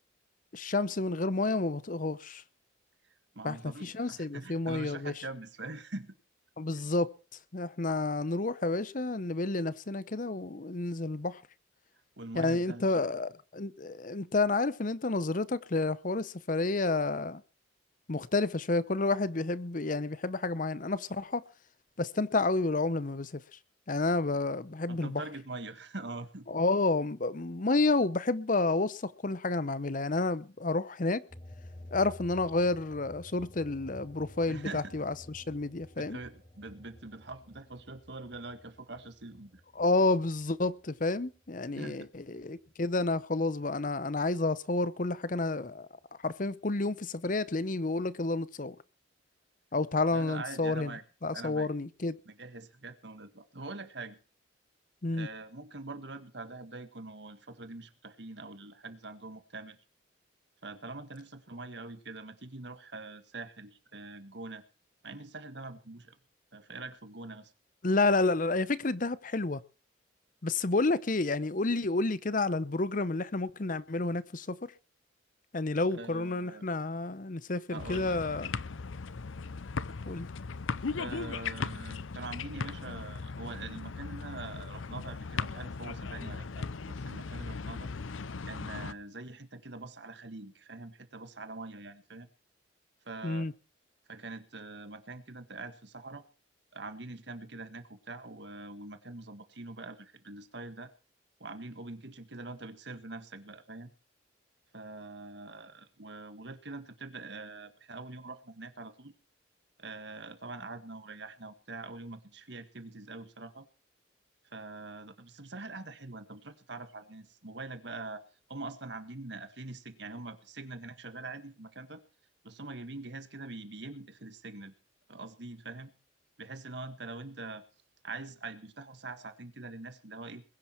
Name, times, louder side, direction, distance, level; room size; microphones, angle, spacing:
voice 1, 0.5-2.4 3.4-5.1 6.6-7.1 7.5-11.4 12.3-17.4 18.1-21.4 22.0-23.4 23.9-25.2 26.5-31.2 31.9-36.2 39.8-45.9 46.2-48.8 49.7-52.2 55.0-55.3 67.8-69.6 70.4-74.6 75.5-78.5 80.1-80.3 93.2-93.5, left 3 dB, 45° left, 0.8 m, -30 dB
voice 2, 3.3-6.2 12.2-13.0 24.9-26.5 34.5-35.0 36.0-39.6 41.8-42.1 50.1-51.0 51.3-51.7 52.3-54.2 55.1-59.8 60.6-64.6 65.0-66.2 66.5-67.5 76.0-76.6 77.7-78.2 80.9-87.9 88.4-92.3 93.1-93.5 94.1-96.2 96.7-100.9 101.4-103.9 104.7-109.1 109.8-113.7 114.4-118.2 118.5-122.0 122.4-124.7 125.1-125.9 126.4-127.6 128.0-130.4, right 3 dB, 60° right, 1.8 m, -44 dB
sound 1, 31.3-42.2 42.6-44.0, left 1 dB, 25° left, 3.0 m, -52 dB
sound 2, 77.8-88.9, left 4 dB, 85° left, 0.6 m, -38 dB
21.5 x 10.5 x 4.5 m
head